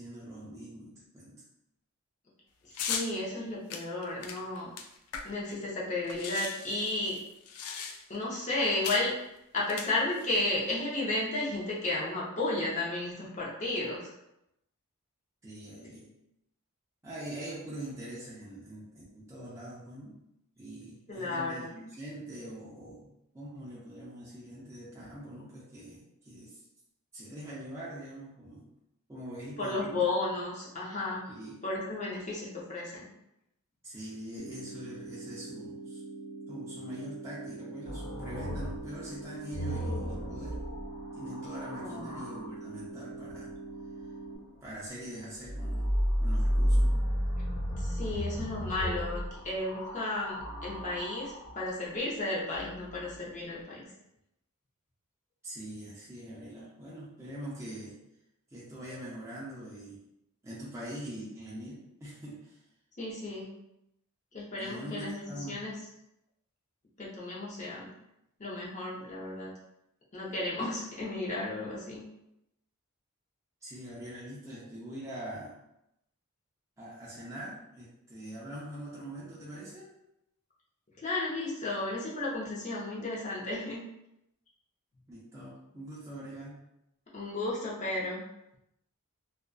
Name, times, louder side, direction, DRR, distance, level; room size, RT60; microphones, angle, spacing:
voice 1, 0.0-1.4 15.4-16.1 17.0-20.2 20.6-26.6 27.1-28.7 29.1-30.0 31.3-31.6 33.8-36.0 36.5-40.6 41.1-43.5 44.6-45.9 46.2-47.0 55.4-58.0 58.5-60.0 60.4-62.6 64.6-65.6 73.6-75.5 76.8-79.9 85.1-86.6, right 1 dB, 15° right, -8 dB, 0.5 m, -43 dB
Pill Bottles, 2.7-3.1 3.7-5.5 5.8-5.9 6.1-8.2 8.8-9.1 9.6-10.4, left 6 dB, 75° left, 0.3 m, -38 dB
voice 2, 2.8-4.7 5.2-7.2 8.1-9.1 9.5-14.1 21.1-21.7 29.6-31.2 31.6-33.1 41.8-42.1 47.8-53.8 63.0-63.5 64.3-65.7 67.0-67.9 68.4-69.5 70.1-72.0 81.0-83.8 87.1-88.2, left 2 dB, 35° left, -5 dB, 0.6 m, -33 dB
sound 1, 34.4-44.4, right 3 dB, 75° right, 0.8 m, -44 dB
sound 2, 37.9-42.5 45.5-51.6 52.5-53.2, equal, 50° left, 1.0 m, -32 dB
2.5 x 2.2 x 2.2 m, 0.85 s
head